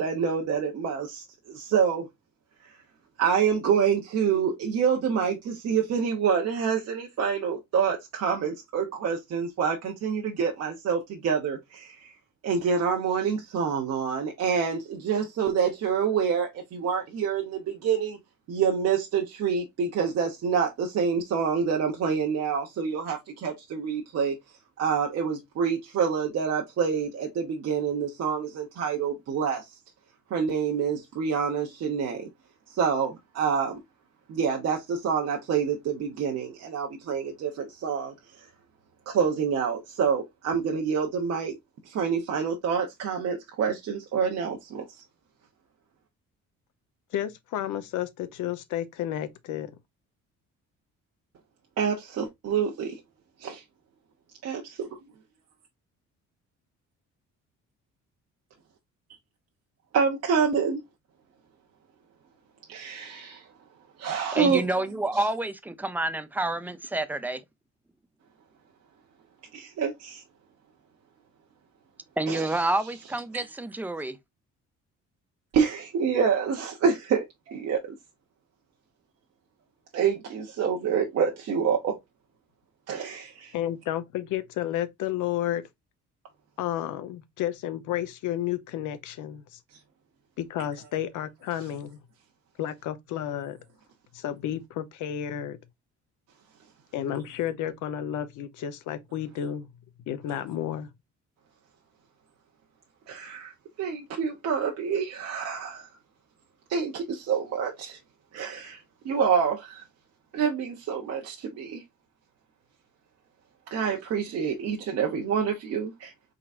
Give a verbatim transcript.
I know that it must. So I am going to yield the mic to see if anyone has any final thoughts, comments, or questions while I continue to get myself together and get our morning song on. And just so that you're aware, if you weren't here in the beginning, you missed a treat, because that's not the same song that I'm playing now. So you'll have to catch the replay. Uh, it was Bree Trilla that I played at the beginning. The song is entitled Blessed. Her name is Brianna Shanae. So, um, yeah, that's the song I played at the beginning, and I'll be playing a different song closing out. So I'm going to yield the mic for any final thoughts, comments, questions, or announcements. Just promise us that you'll stay connected. Absolutely. Absolutely. I'm coming. And you know you always can come on Empowerment Saturday. Yes. And you can always come get some jewelry. Yes. Yes. Thank you so very much, you all. And don't forget to let the Lord um just embrace your new connections, because they are coming like a flood. So be prepared. And I'm sure they're going to love you just like we do, if not more. Thank you, Bobby. Thank you so much. You all, that means so much to me. I appreciate each and every one of you.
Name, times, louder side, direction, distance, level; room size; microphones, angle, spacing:
voice 1, 0.0-2.1 3.2-12.1 12.4-18.2 18.5-24.4 24.8-29.7 30.3-32.3 32.7-33.8 34.3-38.1 39.1-41.6 41.9-44.8 51.8-53.0 53.4-53.6 54.4-54.9 59.9-60.8 62.7-63.5 64.0-64.6 69.5-70.2 72.3-72.5 73.3-73.4 75.5-77.9 79.9-82.0 82.9-83.5 103.1-103.5 103.8-105.9 106.7-108.0 108.3-109.8 110.3-111.8 113.7-116.1, right 6 dB, 55° right, 0.9 m, -27 dB
voice 2, 47.1-49.7 83.5-85.6 86.6-89.6 90.4-92.0 92.6-93.6 94.1-95.6 96.9-99.7 100.1-100.9, left 11 dB, 85° left, 0.8 m, -31 dB
voice 3, 64.3-67.4 72.2-74.2, right 2 dB, 5° right, 0.4 m, -28 dB
4.5 x 3.9 x 2.4 m
cardioid pair, 135°, 30 cm